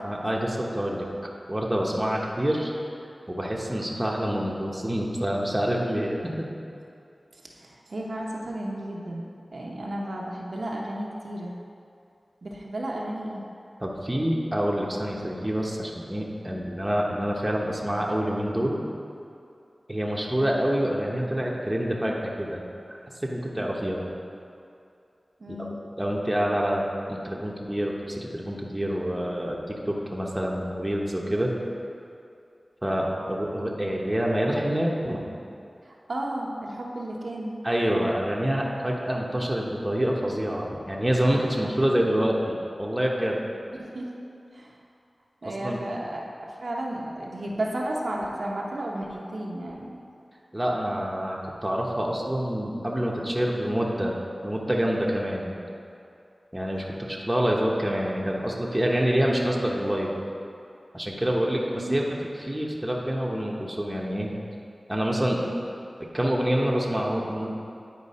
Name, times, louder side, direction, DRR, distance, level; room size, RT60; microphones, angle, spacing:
voice 1, 0.0-1.0 1.5-2.7 3.3-6.5 13.8-18.8 19.9-22.6 23.2-24.1 25.6-25.7 26.0-26.8 27.1-31.5 32.8-35.3 37.6-43.4 45.6-45.8 50.5-54.1 54.4-55.5 56.5-60.1 60.9-62.0 62.4-64.3 64.9-65.4 66.1-67.5, equal, 15° right, -2 dB, 1.0 m, -27 dB
voice 2, 7.5-9.2 9.5-11.5 12.4-13.4 25.4-25.7 35.8-37.6 43.8-44.1 44.5-44.7 45.4-49.9 61.8-62.0, right 1 dB, 80° right, -2 dB, 0.8 m, -33 dB
9.5 x 4.5 x 4.2 m, 2.5 s
wide cardioid pair, 65°, 0 cm